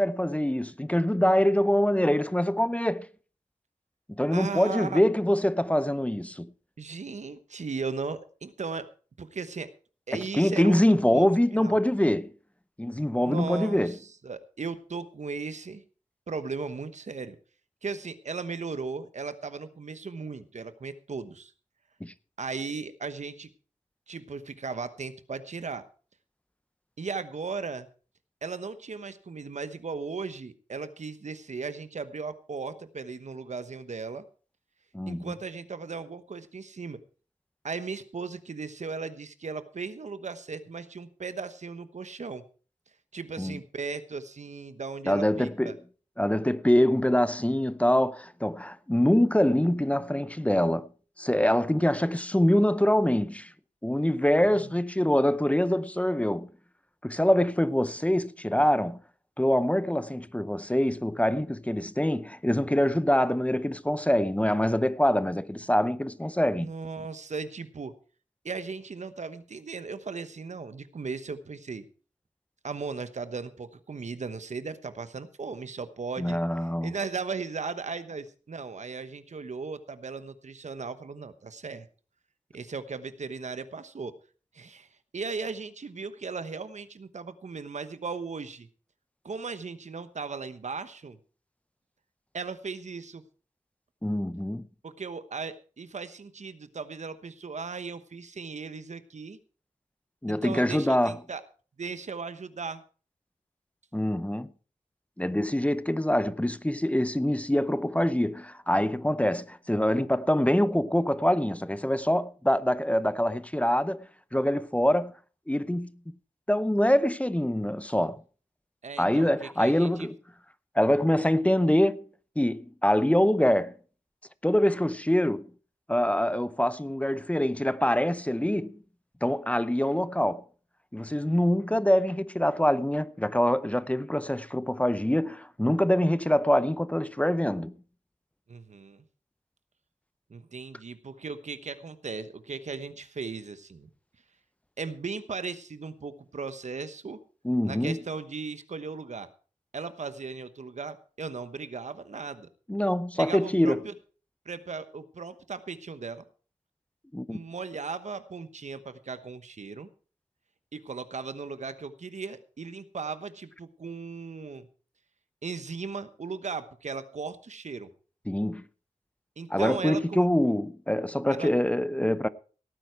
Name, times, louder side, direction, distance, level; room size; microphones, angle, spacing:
voice 1, 0.0-3.1 4.2-6.5 10.1-12.3 12.8-14.0 22.0-22.1 34.9-35.3 43.4-43.6 45.1-45.8 46.2-50.9 51.2-53.5 53.8-56.5 57.0-59.0 59.4-66.7 76.2-76.9 94.0-94.6 100.2-101.2 103.9-104.5 105.2-115.1 115.5-115.9 116.5-118.2 119.0-120.1 120.7-122.1 122.4-123.7 124.4-125.4 125.9-128.7 129.2-130.4 130.9-137.7 147.4-148.0 152.7-153.8 157.1-157.4 168.3-168.6 169.5-172.3, left 1 dB, 10° left, 0.7 m, -25 dB
voice 2, 4.3-5.0 6.8-8.9 9.2-9.7 10.1-10.8 11.1-11.8 13.2-15.8 16.3-17.4 17.8-21.5 22.4-23.5 24.1-25.9 27.0-27.9 28.4-34.2 35.1-37.0 37.6-42.4 43.1-45.7 66.6-67.9 68.4-71.8 72.6-76.4 76.8-81.9 82.5-84.1 84.5-84.9 85.1-88.7 89.2-91.2 92.3-93.2 94.8-99.4 100.3-101.4 101.8-102.8 118.8-120.1 138.5-139.0 140.3-143.9 144.8-147.2 147.6-149.3 149.7-152.5 153.1-153.9 154.5-156.2 157.3-159.9 160.7-164.7 165.4-167.9 169.4-170.3 171.3-171.5, right 4 dB, 70° right, 1.1 m, -37 dB
17.5 x 9.2 x 4.6 m
cardioid pair, 50°, 12 cm